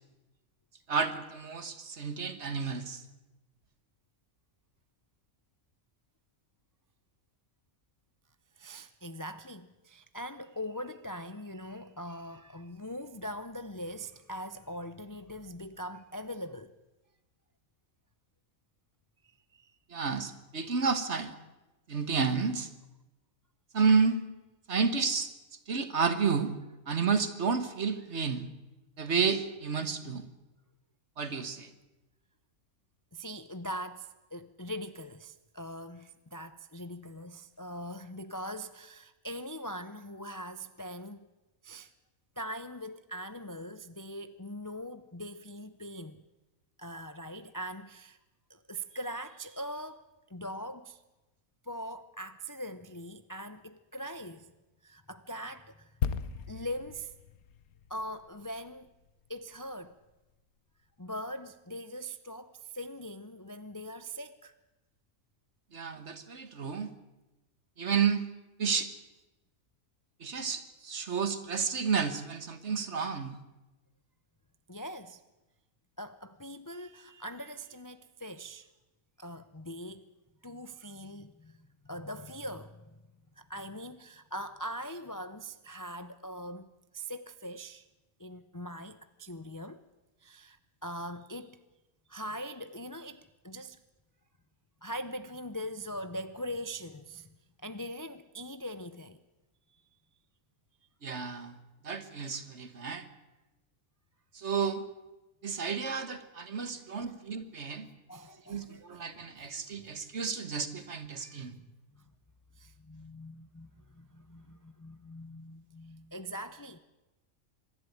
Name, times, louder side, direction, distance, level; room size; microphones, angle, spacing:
voice 1, 0.9-3.0 19.9-21.3 21.9-22.7 23.7-24.2 24.7-25.3 25.7-26.5 26.9-28.5 29.0-30.3 31.2-31.7 65.7-66.9 67.8-68.2 68.6-68.9 70.2-73.4 101.0-101.5 101.8-103.1 104.3-104.8 105.4-107.9 108.5-111.6, right 5 dB, 50° right, 1.6 m, -31 dB
voice 2, 8.6-16.7 19.2-19.8 33.1-41.3 41.6-41.9 42.4-46.2 46.8-48.2 48.5-51.0 51.6-54.5 54.8-56.0 56.5-57.1 57.9-58.9 59.3-60.0 61.0-64.5 74.7-75.2 76.0-78.7 79.2-80.1 80.4-82.9 83.4-86.7 86.9-87.9 88.2-89.8 90.2-91.6 92.1-93.8 94.8-97.3 97.6-99.2 106.7-107.2 108.1-109.0 109.4-109.5 110.4-110.5 111.9-112.1 112.6-116.8, equal, 25° left, 0.4 m, -42 dB
sound 1, 56.0-59.7 59.9-60.1, left 7 dB, 85° left, 1.4 m, -38 dB
25.5 x 11.5 x 9.3 m
omnidirectional pair, 1.5 m